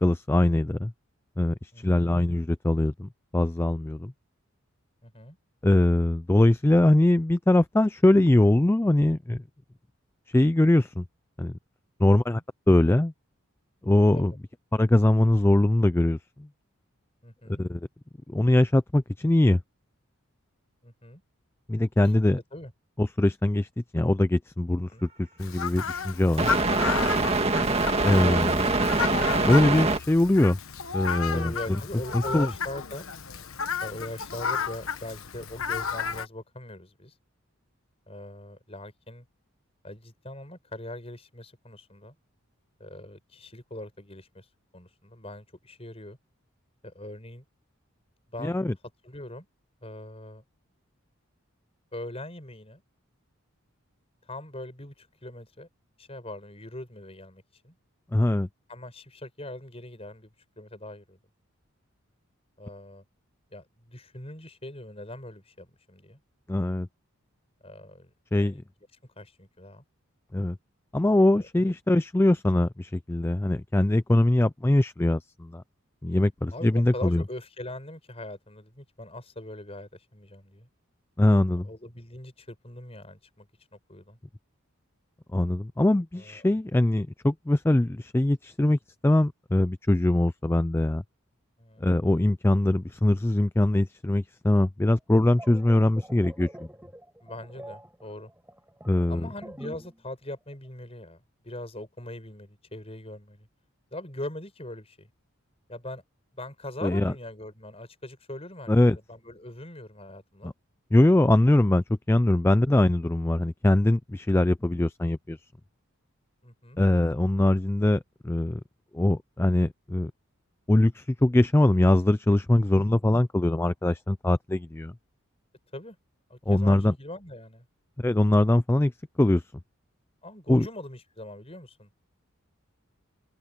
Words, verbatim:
skalısı aynıydı. Eee, Hı işçilerle hı. aynı ücreti alıyordum. Fazla almıyordum. Hı hı. Eee, dolayısıyla, hani, bir taraftan şöyle iyi oldu, hani, eee, şeyi görüyorsun, hani, normal hayat da öyle. O Evet. bir para kazanmanın zorluğunu da görüyorsun. Hı Eee, hı. onu yaşatmak için iyi. Hı hı. Bir de kendi de E, tabii. o süreçten geçtiği için, ya, o da geçsin, burnu Hı. sürtülsün gibi bir düşünce var. Eee, öyle bir şey oluyor. Eee, Tabii ya, nasıl o o nasıl yaşlarda ya, o yaşlarda be belki de o gözden biraz bakamıyoruz biz. Eee, lakin, eee, ciddi anlamda kariyer geliştirmesi konusunda, eee, kişilik olarak da gelişmesi konusunda bence çok işe yarıyor. Ya, örneğin ben Ya, evet. hatırlıyorum, eee, öğlen yemeğine tam böyle bir buçuk kilometre şey yapardım, yürürdüm eve gelmek için. Hı hı, evet. Hemen şipşak yerdim, geri giderdim, bir buçuk kilometre daha yürürdüm. Eee, ya, düşününce şey diyorum, neden böyle bir şey yapmışım diye. A, evet. Eee, Şey hani, yaşım kaç çünkü daha. Evet. Ama o şey, işte, aşılıyor sana bir şekilde. Hani, kendi ekonomini yapmayı aşılıyor aslında. Yemek parası Abi o cebinde kadar kalıyor. çok öfkelendim ki hayatımda, dedim ki ben asla böyle bir hayat yaşamayacağım diye. He, Eee, anladım, olabildiğince çırpındım yani çıkmak için o kuyudan. anladım. Ama bir Eee, şey, hani, çok mesela şey yetiştirmek istemem, eee, bir çocuğum olsa ben de ya. Eee, eee, o imkânları, bir sınırsız imkânla yetiştirmek istemem. Biraz problem çözmeyi öğrenmesi gerekiyor çünkü. bence de doğru. Ama, Eee, hani, biraz da tatil yapmayı bilmeli ya. Biraz da okumayı bilmeli, çevreyi görmeli. Ya abi görmedi ki böyle bir şey. Ya ben ben e, kazara ya dünya gördüm yani açık açık söylüyorum evet. herkese. Ben böyle övünmüyorum hayatımla. A Yo, yo, anlıyorum ben, çok iyi anlıyorum. Bende de aynı durum var. Hani, kendin bir şeyler yapabiliyorsan yapıyorsun. Hı hı. Eee, onun haricinde, ııı, o, hani, ııı, o lüksü çok yaşamadım. Yazları çalışmak zorunda falan kalıyordum. Arkadaşlarım tatile gidiyor. E, tabii. A keza aynı Onlardan şekilde ben de yani. Evet, onlardan falan eksik kalıyorsun. Ama O gocunmadım hiçbir zaman biliyor musun?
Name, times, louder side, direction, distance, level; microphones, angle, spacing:
voice 1, 0.0-0.9 1.4-4.1 5.6-9.4 10.3-11.0 11.4-11.5 12.0-12.4 12.7-13.1 13.8-14.3 14.7-16.2 17.6-17.8 18.3-19.6 21.7-22.4 23.0-23.7 23.9-26.5 28.0-28.7 29.5-30.6 30.9-31.5 32.1-32.5 48.4-48.7 58.1-58.5 66.5-66.9 68.3-68.6 70.3-70.6 70.9-75.6 76.0-77.2 81.2-81.7 85.3-91.0 91.8-96.7 98.9-99.3 106.8-107.1 108.7-109.0 110.4-110.5 110.9-115.4 116.8-118.6 118.9-120.1 120.7-124.9 126.5-126.9 128.0-128.9 129.2-129.4 130.5-130.6, left 1 dB, 10° left, 0.3 m, -22 dB
voice 2, 1.7-2.1 5.0-5.4 12.3-12.4 14.1-14.4 17.2-17.6 20.8-21.2 22.5-22.7 24.9-25.1 31.3-33.1 33.8-37.1 38.1-39.3 39.8-42.1 42.8-44.5 44.7-46.2 46.8-47.4 48.3-48.6 49.0-49.5 49.8-50.4 51.9-52.8 54.3-55.7 56.0-57.7 58.7-60.3 60.6-61.2 62.6-63.0 63.5-66.2 67.6-68.1 68.4-68.6 69.2-69.8 71.4-71.7 76.5-80.7 81.6-84.2 86.1-86.5 91.6-91.9 97.2-98.3 99.1-103.5 103.9-105.1 105.7-106.0 106.3-108.7 109.1-110.5 116.4-116.8 125.7-126.0 126.3-127.6 130.2-131.9, left 1 dB, 30° left, 6.8 m, -41 dB
Fowl, 25.4-36.3, left 6 dB, 75° left, 1.3 m, -33 dB
sound 1, 26.4-30.0, right 2 dB, 30° right, 1.8 m, -24 dB
sound 2, 95.2-100.0 100.3-100.5, right 1 dB, 10° right, 5.3 m, -46 dB
head